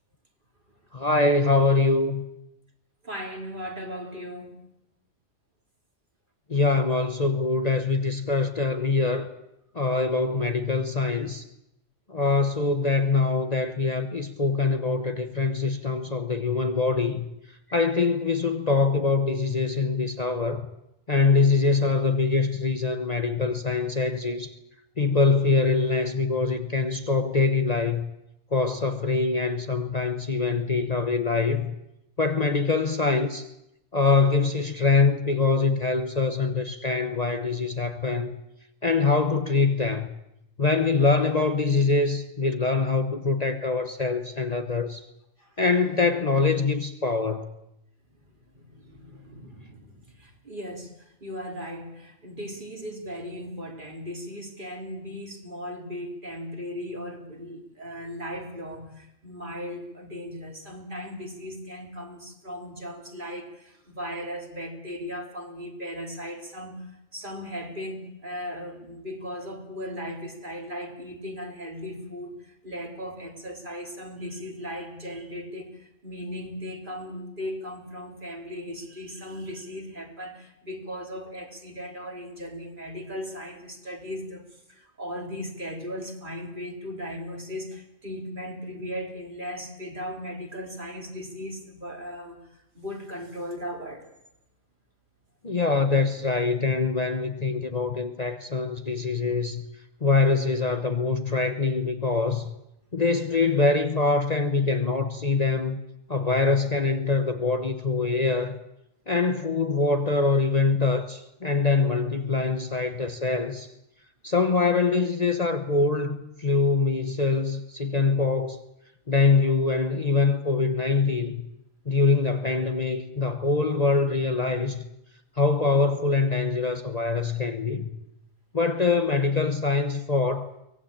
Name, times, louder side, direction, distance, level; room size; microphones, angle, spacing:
voice 1, 0.9-2.2 6.5-9.3 9.7-11.4 12.1-17.2 17.7-20.7 21.1-24.5 25.0-28.1 28.5-31.7 32.2-33.5 33.9-38.4 38.8-40.1 40.6-45.1 45.6-47.5 95.4-99.6 100.0-102.5 102.9-105.8 106.1-108.6 109.1-113.7 114.2-118.6 119.1-121.4 121.9-124.8 125.4-127.9 128.5-130.5, left 4 dB, 35° left, 1.2 m, -24 dB
voice 2, 3.0-4.6 10.4-10.6 45.4-45.5 48.1-48.2 48.5-94.1, equal, 40° right, 3.7 m, -37 dB
23.5 x 18.5 x 8.8 m
omnidirectional pair, 1.3 m